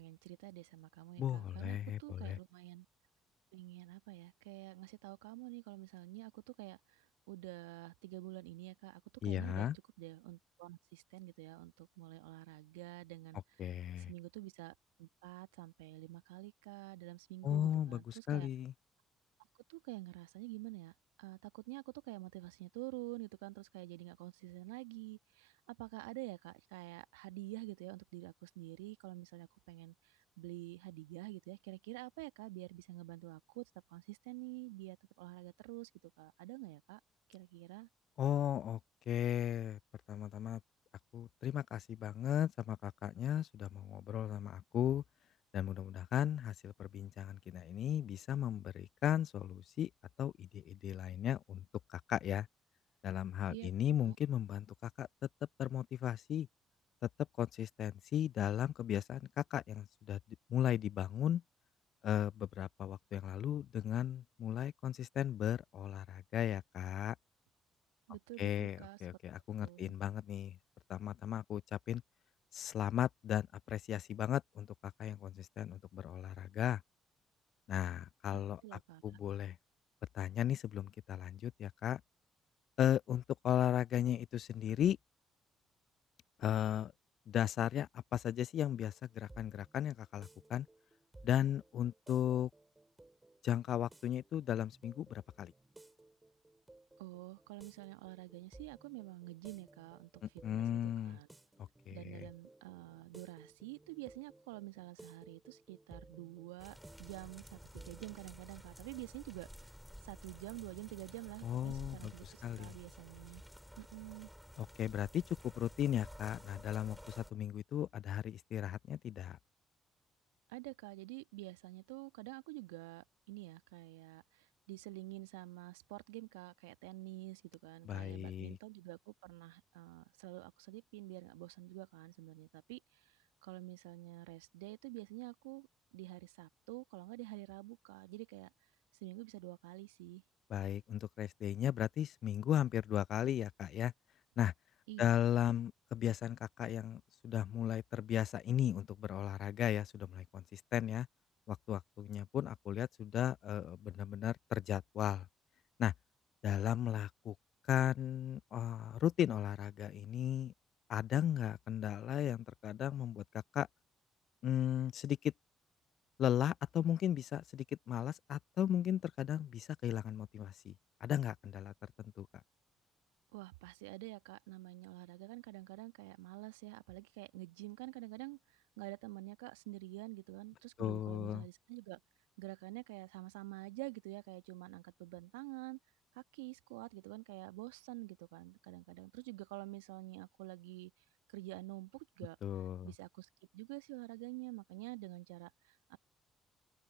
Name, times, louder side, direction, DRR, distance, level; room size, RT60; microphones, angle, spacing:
voice 1, 0.0-2.8 3.5-9.7 10.0-13.7 14.0-18.5 19.7-37.0 37.3-37.9 53.5-53.7 54.0-54.2 68.1-69.0 69.6-69.9 78.3-79.2 97.0-101.3 101.9-109.7 110.0-113.4 113.8-114.3 120.5-135.7 135.9-138.5 139.0-140.2 144.9-145.1 173.3-182.0 182.4-185.8 186.1-190.9 191.3-196.0, right 21 dB, 80° right, 1.5 m, -49 dB
voice 2, 1.2-2.4 9.2-9.8 13.6-14.1 17.4-18.7 38.2-38.8 39.1-39.8 40.1-40.6 41.1-45.0 45.5-49.9 50.2-51.6 51.9-52.5 53.0-55.1 55.6-56.5 57.4-60.2 60.5-61.4 62.0-67.1 68.4-70.6 70.9-72.0 72.5-76.8 77.7-78.6 79.0-79.6 80.1-82.0 82.8-85.0 86.4-86.9 87.3-90.7 91.2-92.5 93.4-95.5 100.4-101.2 101.9-102.0 111.4-112.7 114.6-119.4 127.9-128.6 140.5-143.9 144.4-144.5 145.0-151.1 151.5-155.3 155.8-155.9 156.4-157.3 157.7-160.5 160.9-163.7 164.4-165.3 166.2-170.7 171.0-171.7 172.0-172.3 180.8-181.4 192.4-192.9, left 10 dB, 60° left, 0.6 m, -36 dB
sound 1, 88.9-108.3, right 2 dB, 20° right, 6.7 m, -60 dB
sound 2, 106.6-117.3, equal, ahead, 4.6 m, -54 dB
open air
hypercardioid pair, 45°, 0 cm